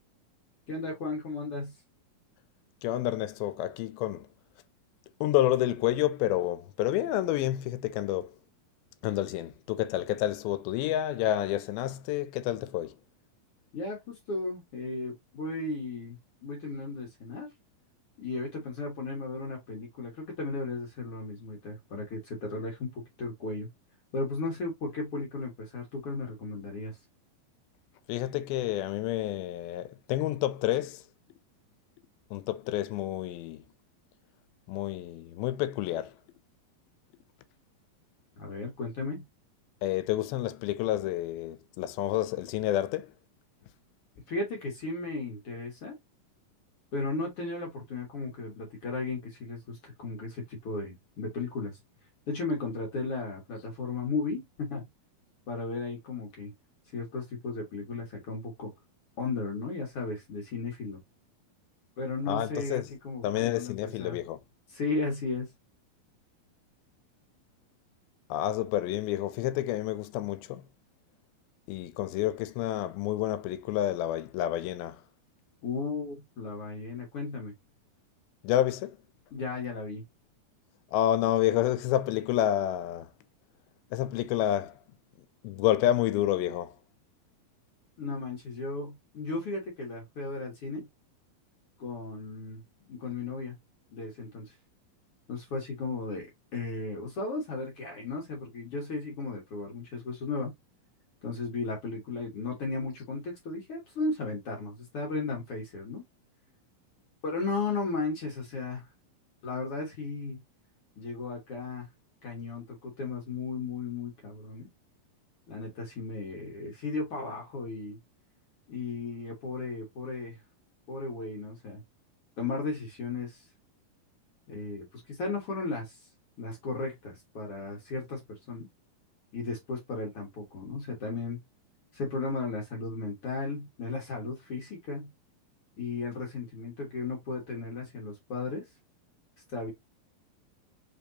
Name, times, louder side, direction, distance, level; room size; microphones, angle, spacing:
voice 1, 0.7-1.7 13.7-17.5 18.2-23.7 24.1-27.0 38.4-39.2 44.3-45.9 46.9-51.8 52.3-54.9 55.5-56.5 56.9-58.7 59.2-61.0 62.0-64.2 64.7-65.5 75.6-77.5 79.3-80.0 88.0-90.9 91.8-93.5 93.9-94.5 95.3-100.5 101.2-106.0 107.2-108.8 109.4-110.4 111.0-111.9 112.2-114.7 115.5-118.0 118.7-120.4 120.9-121.8 122.4-123.4 124.5-126.0 126.4-128.2 128.5-128.7 129.3-131.4 131.9-135.1 135.8-138.6 139.5-139.7, left 3 dB, 55° left, 1.7 m, -35 dB
voice 2, 2.8-4.3 5.2-8.3 9.0-13.0 28.1-31.0 32.3-33.6 34.7-36.1 39.8-43.1 62.3-62.9 63.2-64.4 68.3-70.6 71.7-75.0 78.4-79.0 80.9-83.1 83.9-84.8 85.4-86.7, left 13 dB, 90° left, 2.4 m, -29 dB
5.1 x 3.5 x 2.7 m
omnidirectional pair, 4.2 m